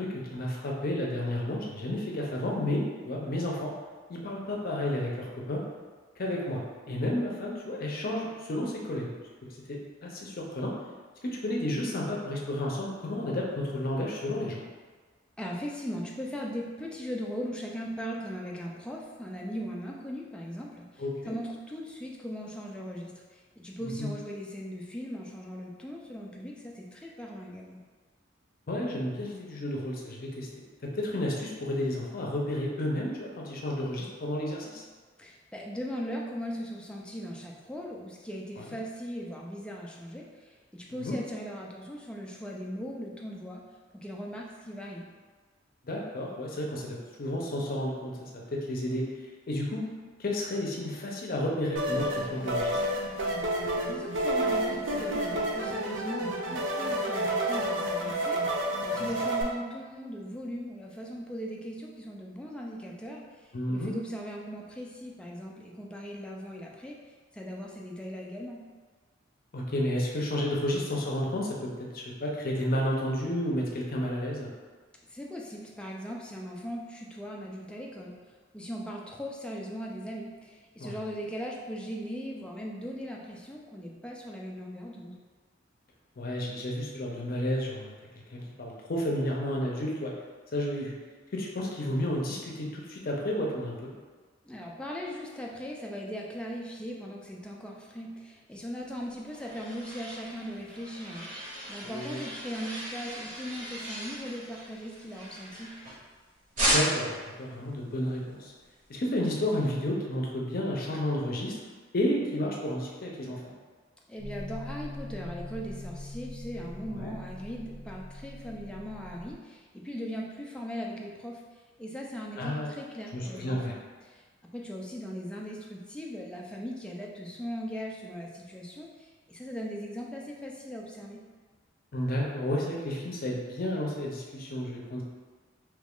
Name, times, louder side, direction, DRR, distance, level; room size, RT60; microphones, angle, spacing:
voice 1, 0.0-3.7 4.1-5.6 6.2-9.2 9.7-10.7 11.2-14.6 21.0-21.4 23.8-24.1 28.7-30.5 30.8-34.8 38.6-38.7 40.9-41.2 45.8-49.1 49.5-49.8 50.2-52.8 58.9-59.1 63.5-63.9 69.5-74.5 80.8-80.9 86.2-87.9 88.3-90.1 90.5-90.9 91.3-93.9 101.8-102.2 106.6-108.5 108.9-111.6 111.9-113.5 116.9-117.1 122.4-122.7 123.1-123.7 131.9-135.0, left 1 dB, 50° left, -2 dB, 0.6 m, -31 dB
voice 2, 15.4-27.8 35.2-43.6 43.9-45.1 53.8-67.0 67.3-68.6 75.1-78.2 78.5-85.1 94.4-105.7 114.1-121.4 121.8-124.2 124.5-131.2, equal, 5° left, -2 dB, 0.3 m, -39 dB
sound 1, 51.7-59.4, right 1 dB, 85° right, 0.6 m, -30 dB
sound 2, 98.8-106.1 106.6-107.2, equal, 45° right, 0.9 m, -35 dB
sound 3, 114.2-119.3, left 1 dB, 65° right, 1.2 m, -42 dB
3.0 x 2.4 x 3.5 m, 1.4 s
head